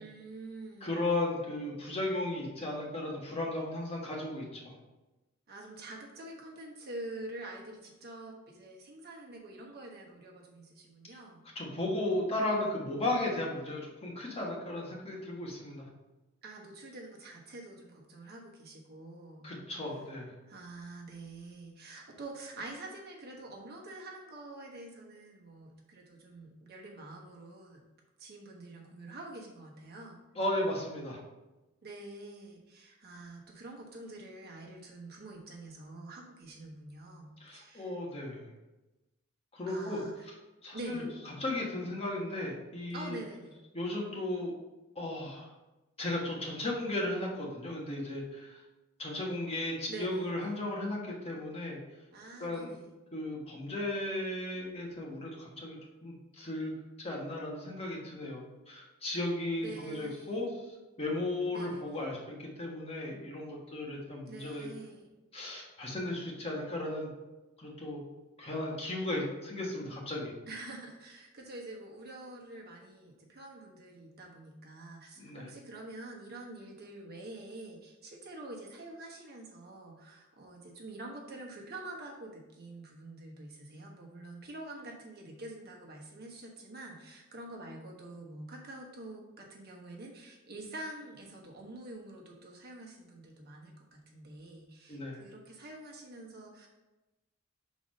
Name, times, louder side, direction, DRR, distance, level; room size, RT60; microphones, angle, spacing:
voice 1, 0.0-1.0 5.5-11.4 16.4-19.5 20.5-27.8 28.2-30.2 31.8-38.0 39.7-40.3 40.7-41.1 42.9-43.6 49.9-50.6 52.1-52.9 59.6-60.4 61.5-62.0 64.3-65.1 70.5-96.7, right 2 dB, 45° right, -1 dB, 1.2 m, -46 dB
voice 2, 0.8-4.7 11.5-15.9 19.4-20.3 30.3-31.2 37.4-38.5 39.5-40.0 40.6-41.1 41.4-43.2 43.7-44.5 44.9-45.5 46.0-48.6 49.0-51.8 52.4-52.7 53.1-64.7 65.3-67.1 67.6-68.0 68.4-70.3 75.2-75.5 94.9-95.2, left 1 dB, 30° left, -2 dB, 1.3 m, -35 dB
5.8 x 4.1 x 5.2 m, 1.1 s
head